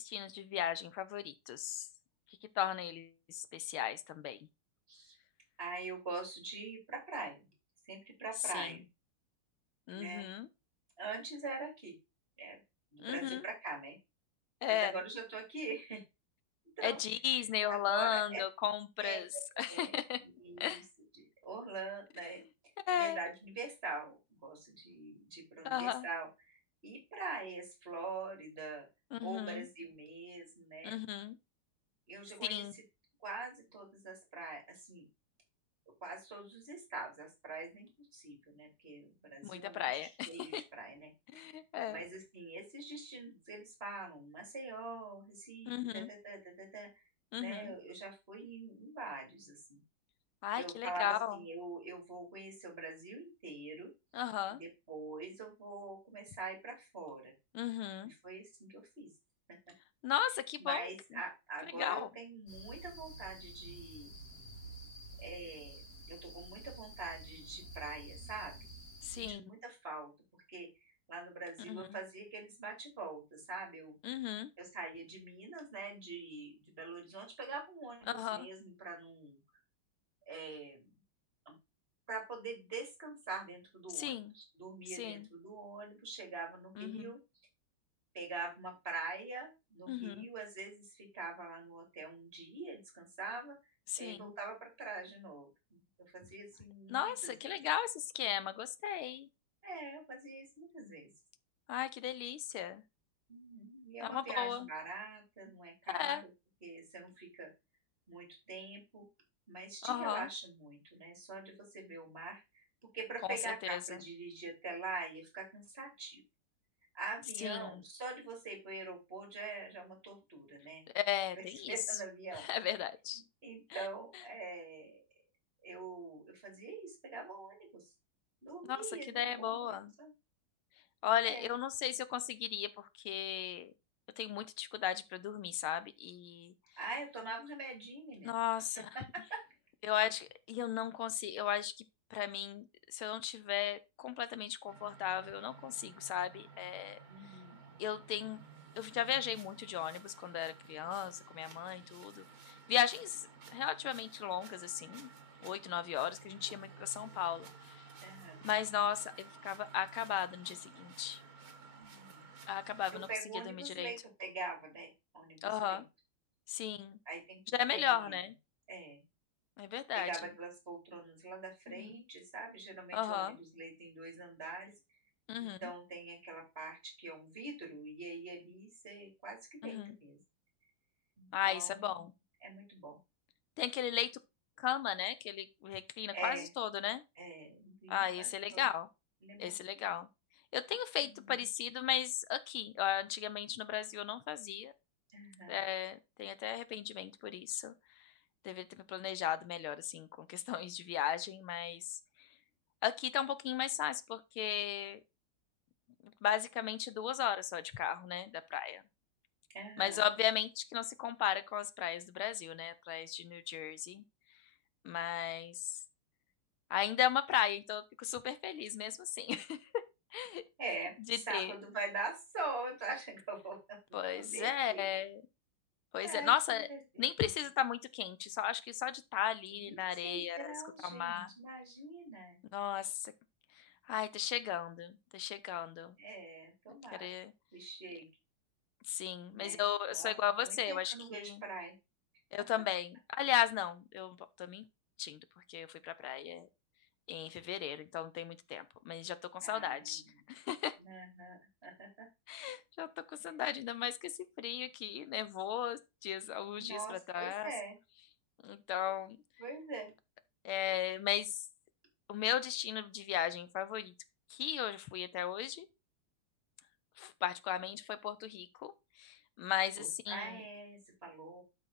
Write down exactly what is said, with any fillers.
destinos de viagem favoritos? O que que torna eles especiais também? Ah, eu gosto de ir pra praia, sempre pra praia, Sim. né. Uhum. Antes era aqui, eh, do Brasil Uhum. pra cá, né. Mas É. agora eu já tô aqui, É então Disney, agora é Orlando, é compras. isso, de Orlando, né, É. verdade, Universal, gosto de de ir pra Aham. Universal e praias, Flórida ou Uhum. Brasil mesmo, né. Uhum. Eu já Sim. conheci quase todas as praia assim, quase todos os estados, as praias nem impossível, né, porque o Brasil Muita é praia. cheio de praia, né. É. Mas assim, esses destinos eles falam Maceió, Recife, Uhum. tã-tã-tã, tã-tã-tã, né, Uhum. eu já fui em em vários, assim. Ai, Eu que falava legal. assim: "Eu eu vou conhecer o Brasil inteiro e Aham. depois eu vou começar a ir pra fora", e Uhum. foi assim que eu fiz. Nossa, que bom, Mas a que agora eu legal. tenho muita vontade de eh, eu tô com muita vontade de praia, sabe. Sentindo Sim. muita falta, porque lá no Brasil eu Uhum. fazia aqueles bate e volta, sabe. Eu Uhum. eu saía de Minas, né, de de Belo Horizonte, pegava um ônibus Aham. mesmo pra não, eh, pra poder descansar dentro do Sim, ônibus. Dormia sim. dentro do ônibus, chegava no Uhum. Rio, pegava uma praia no Uhum. Rio, às vezes ficava lá no hotel um dia, descansava, e aí Sim. voltava pra trás de novo. Eu fazia assim Nossa, muitas que vezes. legal esse esquema, gostei. É, eu fazia isso muitas vezes. Ai, que delícia. Uhum. E é É uma uma viagem boa. barata, não é É. caro, porque você não fica muito tempo, mas te Aham. relaxa muito, né, só de você ver o mar, porque pra Com pegar carro pra certeza. dirigir até lá ia ficar cansativo. Avião, Sim. só de você ir para o aeroporto já é já é uma tortura, né, É, ficar tem esperando isso. avião. É verdade. Então, eh, eu eu fazia isso, pegava ônibus, Nossa, dormia que no ideia boa. ônibus, sabe. Olha, É. eu não sei se eu conseguiria, porque eu tenho muita dificuldade pra dormir, sabe, e Ah, eu tomava um remedinho menina. Nossa, eu acho e eu não consi eu acho que pra mim, se eu não estiver completamente confortável, eu não consigo, sabe. Eh, Uhum. eu tenho eu já viajei muito de ônibus quando era criança, com minha mãe e tudo. Viagens relativamente longas, assim, oito, nove horas, que a gente ia muito pra São Paulo. Aham. Mas nossa, eu ficava acabada no dia seguinte. Uhum. Acabava, eu Eu não pego conseguia dormir ônibus direito. lento, eu pegava, né, ônibus Aham. lento. Sim. Aí tem Já é melhor, tem né. é. É Pegava verdade. aquelas poltronas lá da Uhum. frente, sabe, geralmente o Aham. ônibus lento tem dois andares, Uhum. então tem aquela parte que é um vidro, e aí ali você quase que deita Uhum. mesmo. Ah, isso é Então, bom. é muito bom. Tem aquele leito cama, né, que ele reclina quase É, todo, né. é, inclina Ah, esse quase é todo. legal, Ele é esse é muito bom. legal. Eu tenho feito Uhum. parecido, mas aqui, antigamente no Brasil eu não fazia, Aham. eh, tenho até arrependimento por isso. Deveria ter me planejado melhor, assim, com questões de viagem, mas aqui tá um pouquinho mais fácil, porque basicamente duas horas só de carro, né, da praia. Mas Aham. obviamente que não se compara com as praias do Brasil, né, praias de New Jersey, mas ainda é uma praia, então eu fico super feliz mesmo assim, É, de ter. sábado vai dar sol, tu acha que eu vou vou Pois poder ter. é. Pois é. É, Nossa, com nem certeza. precisa estar muito quente, só acho que só de estar ali na vinte e seis areia, graus, escutar o mar. gente, imagina. Nossa. Ai, tá chegando, tá chegando. É, Eu tomara querer que chegue. Sim, mas Né. eu eu sou Ó, igual a muito você, eu tempo que acho eu não vejo que praia. eu também. Aliás, não, eu tô mentindo, porque eu fui pra praia em fevereiro, então não tem muito tempo, mas já tô com Ah, saudade. aham. Já tô com saudade, ainda mais com esse frio aqui, nevou dias alguns dias pra Nossa, pois trás. é. Então Pois é. eh, mas o meu destino de viagem favorito, que eu já fui até hoje, particularmente foi Porto Rico, mas Po ah, assim é, você falou.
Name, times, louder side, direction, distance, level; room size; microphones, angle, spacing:
voice 1, 0.0-1.9 2.6-4.4 8.5-8.7 9.9-10.5 13.0-13.4 14.6-14.9 16.8-19.3 19.6-20.2 20.6-20.8 22.3-22.4 22.9-23.2 25.6-26.1 29.1-29.7 30.8-31.4 32.4-32.7 39.4-40.6 41.3-42.0 45.7-46.1 47.3-47.7 50.4-51.4 54.1-54.6 57.5-58.1 60.0-60.8 61.7-62.1 69.0-69.4 71.7-72.0 74.0-74.5 78.1-78.5 84.0-84.3 84.9-85.3 86.8-87.1 89.9-90.3 93.9-94.3 96.9-99.3 101.7-102.8 104.0-104.7 105.9-106.2 109.8-110.3 113.7-113.8 117.4-117.8 120.9-121.7 122.3-123.2 123.7-123.9 128.7-128.8 129.1-129.9 131.0-133.7 134.2-136.5 138.2-138.9 139.8-141.7 142.1-142.7 142.9-147.0 147.8-148.4 148.8-153.2 153.5-155.1 155.4-157.8 158.4-161.2 162.5-163.1 163.5-163.9 165.4-165.8 166.5-167.0 167.5-168.3 169.6-170.1 171.7-171.9 172.9-173.4 175.3-175.7 179.6-179.9 181.3-182.1 183.6-184.1 184.6-187.0 187.9-188.9 189.4-190.1 190.5-194.7 195.5-197.7 198.4-202.0 202.8-205.0 206.2-208.8 209.8-214.0 214.8-215.8 216.7-219.8 220.1-220.4 221.1-221.5 223.9-225.2 225.9-226.7 227.0-230.5 230.8-231.3 232.5-233.1 233.6-236.0 236.9-237.3 238.9-241.4 242.3-244.6 245.0-246.5 247.1-250.0 250.3-250.8 252.3-254.1 254.4-257.5 258.4-259.2 260.4-261.4 262.1-263.9 264.3-265.7 267.0-268.7 269.0-270.5, left 11 dB, 90° left, 1.6 m, -36 dB
voice 2, 5.6-7.4 7.9-8.9 9.9-10.3 11.0-11.9 12.4-12.6 12.9-14.0 14.7-16.0 16.8-17.0 17.3-18.4 19.0-19.2 19.7-20.0 20.2-20.8 21.2-22.4 22.9-28.9 29.2-30.9 32.1-32.6 33.2-35.1 36.0-41.4 41.9-47.0 47.4-49.8 50.6-53.9 54.5-57.3 58.0-59.1 59.5-59.6 60.6-64.1 65.2-68.7 69.2-70.1 70.5-74.1 74.6-79.4 80.3-80.9 81.5-81.6 82.1-87.2 88.1-93.6 94.0-95.8 96.1-97.6 99.6-101.1 103.3-106.3 106.6-107.5 108.1-109.1 109.5-112.6 112.9-116.2 116.9-120.8 121.3-122.5 123.4-125.0 125.6-127.9 128.4-130.1 131.2-131.5 136.8-138.3 138.8-139.4 147.1-147.6 158.0-158.4 161.8-162.3 162.9-165.8 167.1-167.4 167.7-168.2 168.7-169.0 169.9-174.7 175.4-180.2 181.2-182.0 182.4-183.0 186.1-186.5 187.2-188.7 189.2-189.6 191.0-191.4 195.1-195.6 209.5-210.1 220.6-223.8 224.1-224.8 226.0-226.3 226.7-227.0 229.6-232.4 236.0-237.1 237.5-238.1 239.3-240.1 240.4-241.8 249.4-250.0 250.8-252.1 256.6-257.8 259.4-259.9 269.8-271.4, right 3 dB, 25° right, 3.6 m, -45 dB
sound 1, 62.5-69.3, right 2 dB, 45° left, 2.1 m, -50 dB
sound 2, 144.7-163.1, right 5 dB, 50° right, 1.7 m, -55 dB
12.0 x 4.0 x 4.2 m
omnidirectional pair, 2.3 m